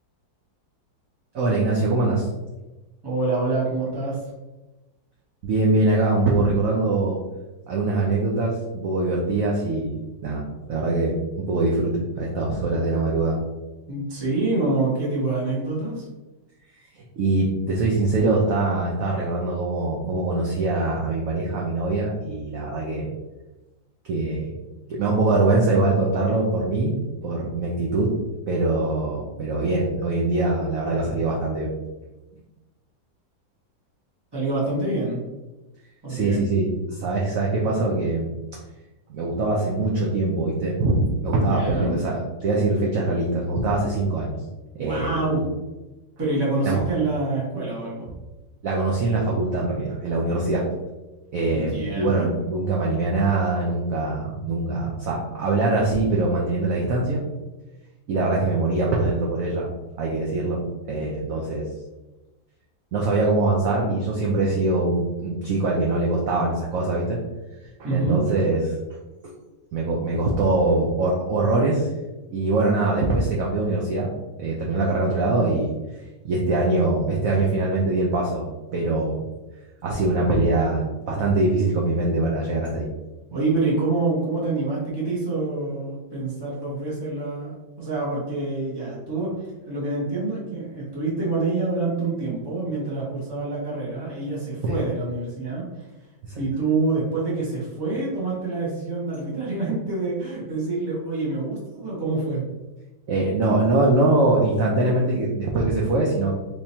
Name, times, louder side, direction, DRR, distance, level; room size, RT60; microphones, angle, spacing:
voice 1, 1.3-2.3 5.4-7.2 7.7-10.0 10.2-13.4 17.2-23.1 24.1-24.5 24.9-26.9 27.2-28.2 28.5-31.7 36.1-38.3 39.1-44.4 44.7-45.4 46.6-46.8 48.6-50.7 51.3-57.2 58.1-59.7 60.0-61.7 62.9-67.2 67.8-68.6 69.2-69.3 69.7-71.9 72.3-74.1 74.4-75.7 76.2-78.5 78.7-79.2 79.8-82.9 94.6-94.8 96.3-96.4 103.1-106.3, right 2 dB, 75° right, -3 dB, 0.8 m, -23 dB
voice 2, 3.0-4.2 13.9-16.0 34.3-35.2 36.0-36.4 41.3-41.9 44.8-45.5 46.2-48.1 51.5-52.3 67.8-68.2 74.8-75.0 83.3-89.3 89.7-95.7 96.4-102.4, right 3 dB, 20° right, -6 dB, 0.8 m, -26 dB
3.5 x 3.0 x 2.7 m, 1.1 s
omnidirectional pair, 2.0 m